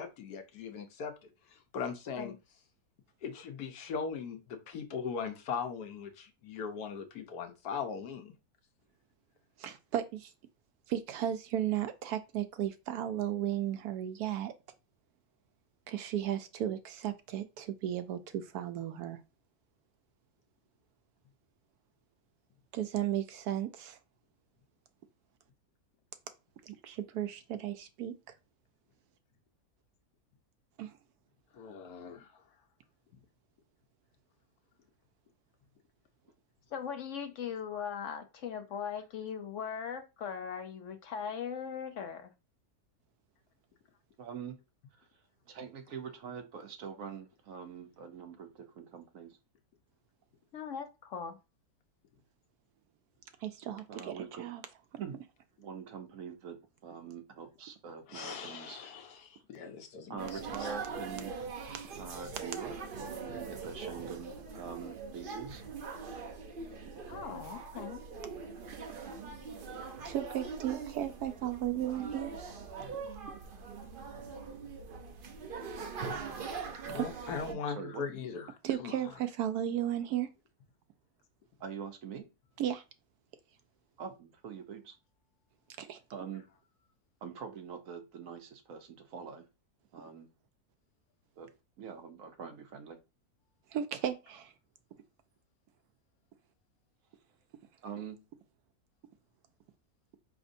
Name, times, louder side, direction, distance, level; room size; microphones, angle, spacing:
voice 1, 0.0-2.3 3.2-8.3 31.5-32.3 58.1-60.7 76.9-78.9, left 6 dB, 90° left, 1.4 m, -40 dB
voice 2, 9.6-10.3 10.9-14.5 15.9-19.2 22.7-24.0 26.7-28.1 30.8-30.9 53.4-54.6 70.0-72.3 76.9-77.1 78.6-80.3 82.6-82.8 85.8-86.0 93.7-94.5, right 11 dB, 90° right, 1.1 m, -35 dB
voice 3, 36.7-42.3 50.5-51.4 67.1-68.0, left 7 dB, 60° left, 0.9 m, -39 dB
voice 4, 44.2-44.6 45.0-45.1 45.5-49.4 53.9-54.5 55.0-55.2 55.6-58.8 60.1-61.4 62.0-62.8 63.2-65.6 77.5-78.0 81.6-82.3 84.0-84.9 86.1-86.5 87.2-89.5 89.9-90.3 91.4-91.5 91.8-93.0 97.8-98.2, right 7 dB, 65° right, 1.1 m, -44 dB
sound 1, 60.2-77.5, right 4 dB, 50° right, 0.6 m, -42 dB
5.1 x 3.5 x 2.6 m
omnidirectional pair, 1.6 m